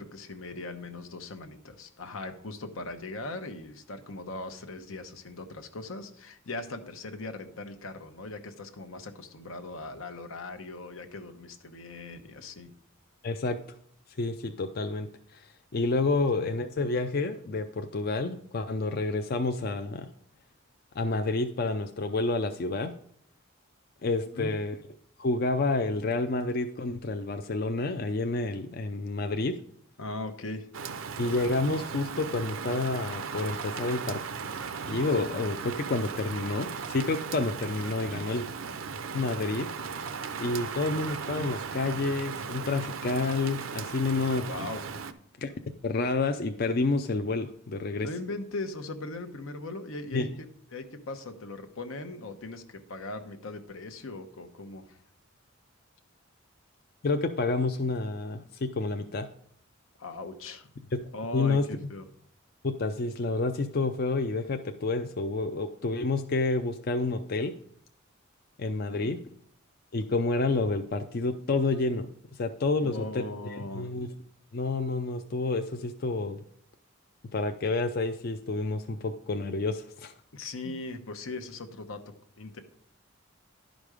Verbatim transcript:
Creo que sí me iría al menos dos semanitas. Ajá, justo para llegar y estar como dos, tres días haciendo otras cosas. Ya hasta el tercer día rentar el carro, ¿no? Ya que estás como más acostumbrado al, al horario, ya que dormiste bien y así. Exacto, sí, sí, totalmente. Y luego en ese viaje de Portugal, cuando regresamos a, a Madrid para nuestro vuelo a la ciudad, Ujú. este, jugaba el Real Madrid contra el Barcelona, ahí en, el, en Madrid, Ah, ok. y llegamos justo cuando estaba por empezar el partido, o creo que cuando terminó, sí, creo que cuando terminó y ganó el Madrid, y todo el mundo estaba en las calles, un trafical, así menos Wow. cerradas, y perdimos el vuelo de No regreso. inventes, o sea, perdieron el primer vuelo y, y ahí Sí. qué, y ahí qué pasa, ¿te lo reponen o tienes que pagar mitad de precio o co- cómo? Creo que pagamos una, sí, como la mitad. Ouch. Y no, Ay, qué feo. puta, sí, la verdad sí estuvo feo y déjate tú eso. hu- hu- Tuvimos que buscar un hotel en Madrid y como era lo del partido, todo lleno. O sea, todos los hoteles No. llenos. No, no, no, estuvo, eso sí estuvo, para que veas ahí sí estuvimos un poco nerviosos. Sí, pues sí, ese es otro dato. Inte.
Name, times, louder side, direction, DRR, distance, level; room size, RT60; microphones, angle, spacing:
voice 1, 0.0-12.7 24.3-24.5 30.0-30.7 44.5-44.8 48.0-55.0 60.0-60.7 61.1-62.1 68.9-69.1 72.8-73.9 80.3-82.0 82.4-82.6, left 2 dB, 85° left, 7 dB, 1.0 m, -39 dB
voice 2, 13.2-13.6 14.2-20.1 20.9-22.9 24.0-24.8 25.2-29.5 31.2-34.2 34.9-38.5 39.1-39.7 40.4-44.4 45.4-45.5 45.8-48.1 50.1-50.3 57.0-59.3 60.9-61.7 62.6-67.5 68.6-69.2 69.9-72.1 72.4-73.2 73.7-74.1 74.5-76.4 77.3-80.1, left 3 dB, 45° left, 7 dB, 0.5 m, -29 dB
Rain, 30.7-45.1, right 5 dB, 75° right, 0.6 m, -37 dB
11.0 x 5.2 x 4.9 m, 0.64 s
head